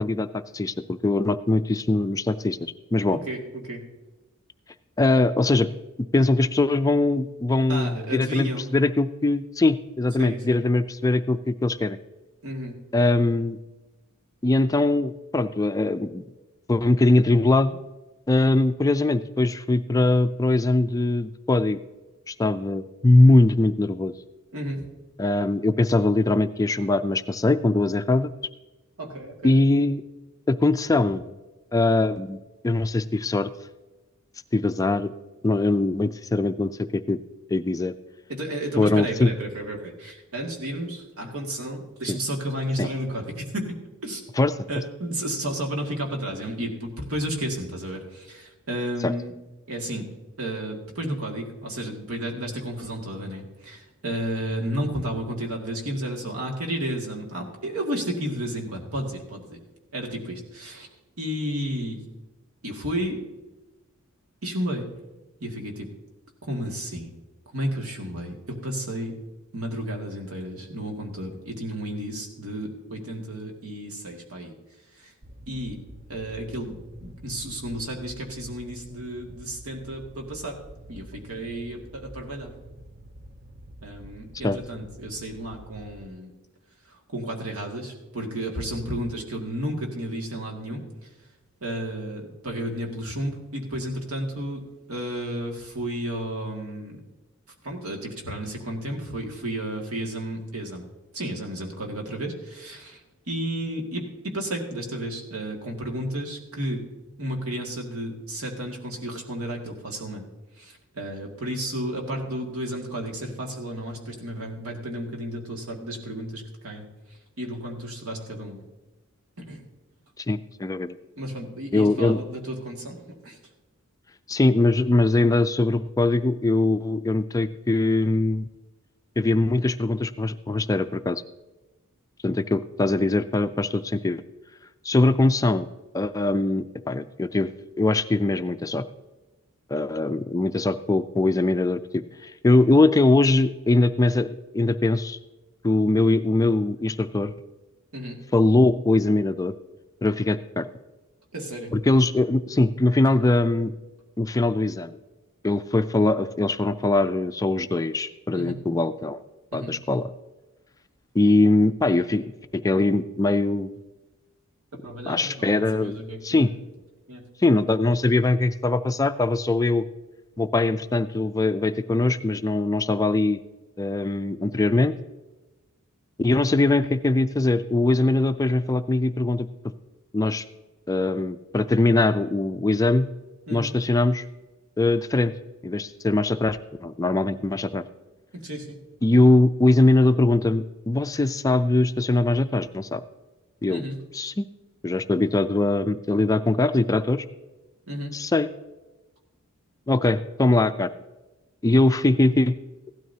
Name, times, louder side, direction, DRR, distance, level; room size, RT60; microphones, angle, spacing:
voice 1, 0.0-2.6 2.9-3.2 5.0-5.7 6.1-12.0 12.9-13.6 14.4-16.2 16.7-17.8 18.3-21.8 22.3-24.1 25.2-28.3 29.4-30.0 30.5-31.3 31.7-33.5 34.5-35.1 35.4-37.2 37.5-37.9 38.8-39.3 42.1-42.2 42.8-42.9 44.4-44.5 49.0-49.1 84.4-84.6 120.2-120.9 121.7-122.2 124.3-128.5 129.2-131.2 132.2-134.2 134.8-135.7 135.9-138.8 139.7-145.2 145.6-147.3 148.3-149.5 150.0-150.7 151.7-153.7 154.2-154.9 155.4-159.2 159.5-160.1 161.1-163.7 165.1-166.0 166.2-166.5 167.4-169.9 170.4-173.4 173.8-174.9 176.2-179.5 180.1-180.4 180.9-183.1 183.5-184.2 184.8-185.3 185.6-187.8 189.0-193.0 193.6-193.8 194.1-194.5 194.8-197.2 198.1-198.5 199.9-200.9 201.6-202.5, left 2 dB, 15° left, 10 dB, 0.3 m, -21 dB
voice 2, 3.1-3.9 7.7-8.7 10.2-10.6 12.4-12.8 24.5-24.9 29.0-29.5 38.3-43.8 44.0-44.2 44.7-49.3 49.7-50.1 50.4-59.6 59.9-60.9 61.2-62.0 62.6-63.2 64.4-64.9 65.4-65.9 66.4-67.1 67.5-69.2 69.5-74.5 74.9-75.1 75.5-75.8 76.1-80.6 80.9-82.6 83.8-86.3 86.9-91.1 91.6-94.6 94.9-97.0 97.6-100.8 101.1-106.8 107.2-110.3 110.6-118.7 119.4-119.6 121.2-123.4 147.9-148.2 151.3-151.8 158.3-158.6 159.5-159.7 164.7-166.6 167.1-167.3 183.5-183.7 188.3-188.8 193.7-194.0 197.9-198.1, right 1 dB, 80° right, 1 dB, 2.1 m, -32 dB
Fire, 75.2-86.1, right 1 dB, 40° right, 0.7 m, -47 dB
16.0 x 12.5 x 2.8 m, 1.1 s
head